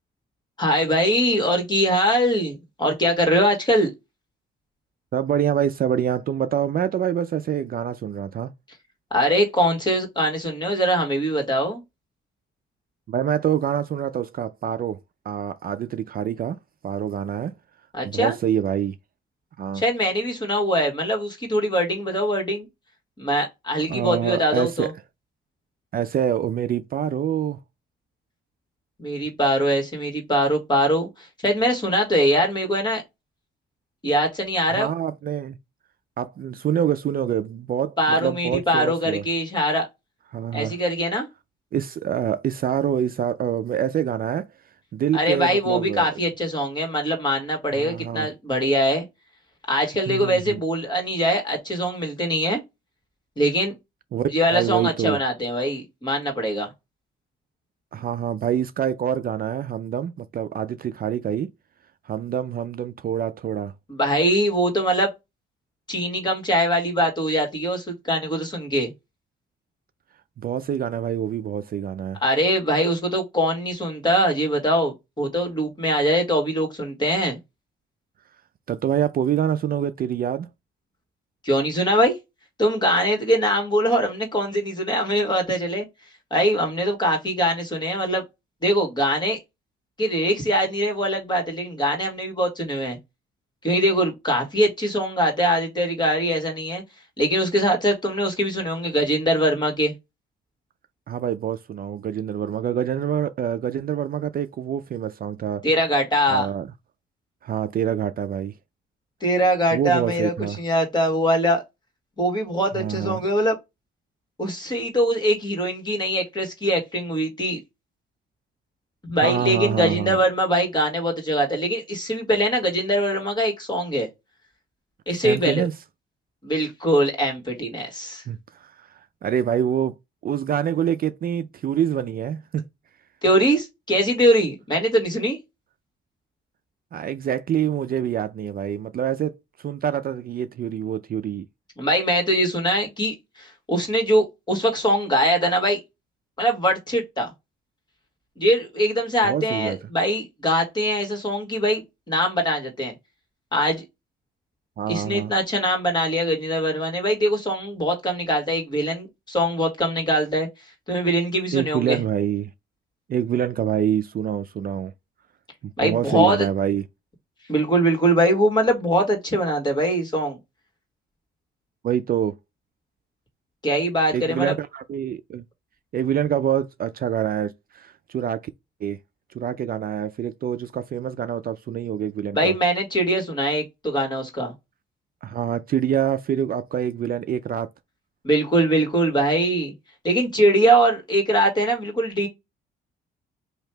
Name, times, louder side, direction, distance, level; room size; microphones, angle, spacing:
voice 1, 0.6-3.9 9.1-11.8 17.9-18.3 19.7-22.7 23.2-24.9 29.0-33.0 34.0-34.9 38.0-39.9 40.5-41.3 45.1-49.1 49.7-52.6 53.4-53.7 54.3-56.7 63.9-65.1 65.9-68.9 72.2-77.4 81.4-82.2 82.6-85.9 86.3-88.2 88.6-89.4 90.0-93.0 93.6-96.8 97.2-99.9 105.6-106.5 109.2-111.6 112.2-113.6 114.4-117.6 119.0-124.1 125.1-125.7 126.4-128.2 133.2-135.4 141.8-145.8 146.4-147.3 148.4-152.9 153.5-153.8 154.9-160.5 160.9-162.0 165.8-166.5 167.5-170.4 173.6-174.5 182.3-184.5 188.2-189.7 190.0-192.3, equal, 20° left, 1.9 m, -22 dB
voice 2, 5.1-8.5 13.1-15.0 15.3-16.6 16.8-17.5 18.0-19.0 19.6-19.8 23.9-24.9 25.9-27.6 34.7-35.6 36.2-39.2 40.3-40.8 41.7-44.5 44.9-46.1 47.7-48.3 50.1-50.6 54.1-55.2 57.9-61.5 62.1-63.7 70.4-72.2 78.7-80.5 101.1-105.6 106.3-106.7 107.4-108.5 109.7-110.6 112.8-113.2 119.2-120.2 125.2-125.8 128.3-128.9 129.2-129.9 130.2-132.7 136.9-139.3 139.6-141.5 149.2-149.8 154.8-155.3 161.5-162.5 163.1-164.9 165.6-166.8 171.8-172.3 174.1-175.4 175.9-178.5 178.8-179.0 179.3-182.5 185.2-187.7, right 9 dB, 50° right, 0.4 m, -26 dB
3.2 x 2.8 x 4.4 m
cardioid pair, 90°, 20 cm